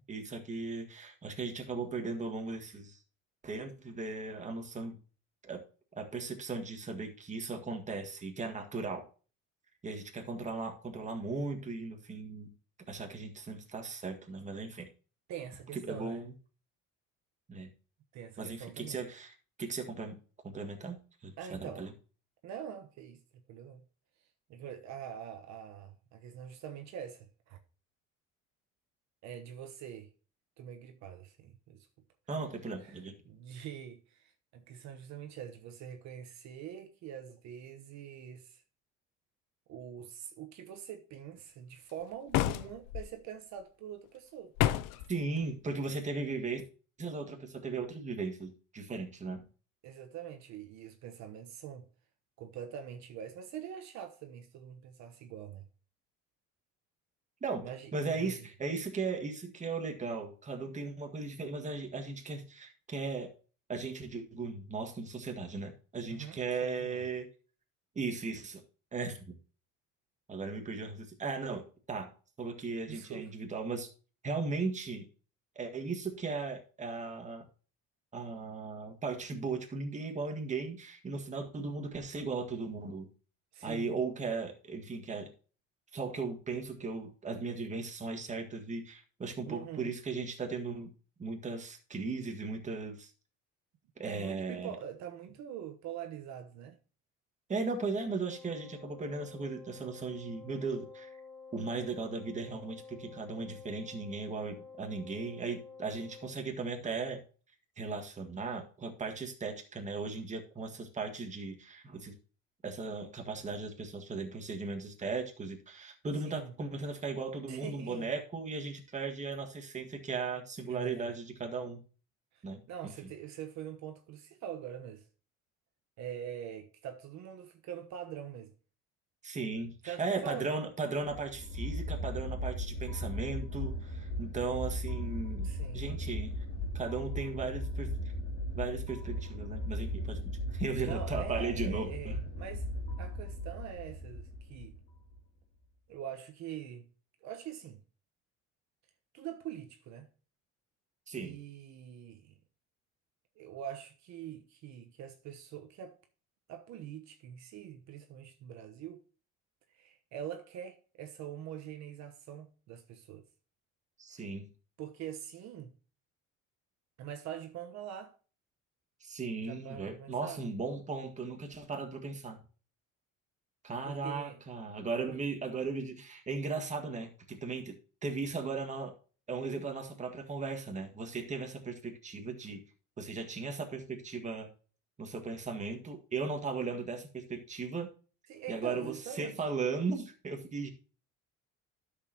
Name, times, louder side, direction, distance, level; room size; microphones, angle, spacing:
voice 1, 0.0-3.0 3.4-5.0 5.4-5.6 5.9-9.0 9.8-12.5 12.9-14.9 15.7-16.3 17.5-17.7 18.4-20.2 20.4-21.9 32.3-33.2 45.1-46.6 47.0-49.4 57.4-57.6 57.9-63.3 63.7-67.3 67.9-68.6 68.9-69.3 70.3-71.6 71.9-72.1 72.4-73.9 74.2-75.1 75.5-77.4 78.1-83.1 83.6-85.3 85.9-90.9 91.2-93.1 94.0-94.7 97.5-101.1 101.5-107.2 107.8-112.1 112.6-121.8 122.4-122.6 129.2-135.5 135.7-136.4 136.7-137.9 138.5-142.2 151.1-151.4 164.0-164.5 169.0-172.4 173.6-177.7 178.0-178.9 179.3-182.6 183.0-184.5 185.0-187.9 188.5-190.7, right 4 dB, 25° right, 1.8 m, -37 dB
voice 2, 15.3-16.2 18.1-19.2 21.4-21.9 22.4-23.2 23.5-23.8 24.5-27.6 29.2-30.1 30.6-31.9 32.8-38.6 39.7-44.5 49.8-51.8 52.4-55.6 57.6-58.4 66.1-67.0 72.9-73.3 83.5-84.0 89.5-89.9 94.1-96.8 116.2-116.5 117.5-118.1 120.7-121.1 122.3-125.1 126.0-128.5 129.8-130.5 135.4-135.9 140.8-142.7 143.0-144.8 145.9-146.9 147.2-147.8 149.1-150.1 151.1-152.3 153.4-156.0 156.5-159.0 159.7-163.2 164.1-164.3 164.8-165.7 167.0-168.1 169.4-170.4 173.8-174.4 175.1-175.2 188.3-189.4, right 9 dB, 65° right, 1.1 m, -44 dB
sound 1, 42.3-43.0 44.6-45.1, left 13 dB, 85° left, 0.7 m, -29 dB
Wind instrument woodwind instrument, 98.2-106.4, left 5 dB, 5° right, 1.7 m, -51 dB
sound 2, 131.0-145.2, left 1 dB, 65° left, 4.0 m, -37 dB
12.0 x 6.6 x 2.9 m
cardioid pair, 135°, 30 cm